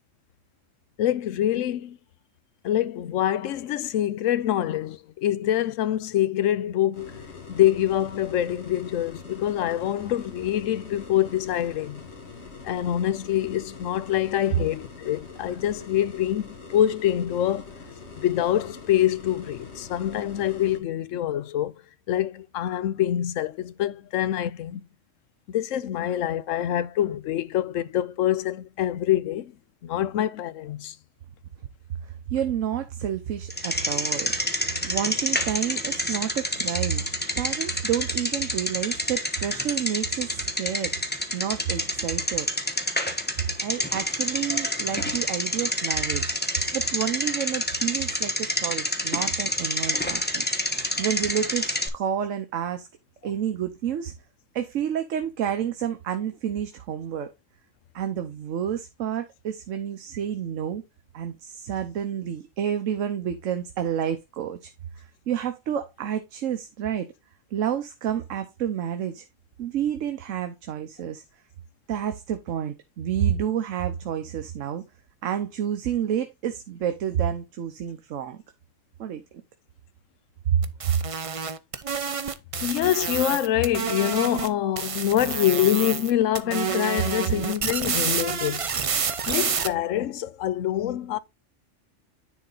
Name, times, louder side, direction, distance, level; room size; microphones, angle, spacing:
voice 1, 1.0-2.0 2.6-7.2 7.5-12.0 12.6-17.7 18.1-21.7 22.1-24.8 25.5-29.5 29.8-30.9 82.6-89.0 89.3-91.2, left 12 dB, 80° left, 1.0 m, -25 dB
sound 1, 6.9-20.8, left 4 dB, 60° left, 1.8 m, -43 dB
voice 2, 32.3-34.3 34.8-37.0 37.4-42.5 43.6-50.4 51.0-52.9 53.2-54.1 54.5-57.3 57.9-60.8 61.1-64.7 65.0-67.1 67.5-69.2 69.6-71.2 71.9-74.8 75.2-78.4 79.0-79.2 80.5-81.0 87.3-87.4, right 9 dB, 80° right, 1.2 m, -29 dB
Bicycle, 33.5-51.9, left 1 dB, 10° left, 0.9 m, -28 dB
sound 2, 80.6-84.5 84.8-86.1 86.4-89.7, right 6 dB, 45° right, 0.4 m, -28 dB
9.9 x 4.1 x 3.8 m
omnidirectional pair, 1.3 m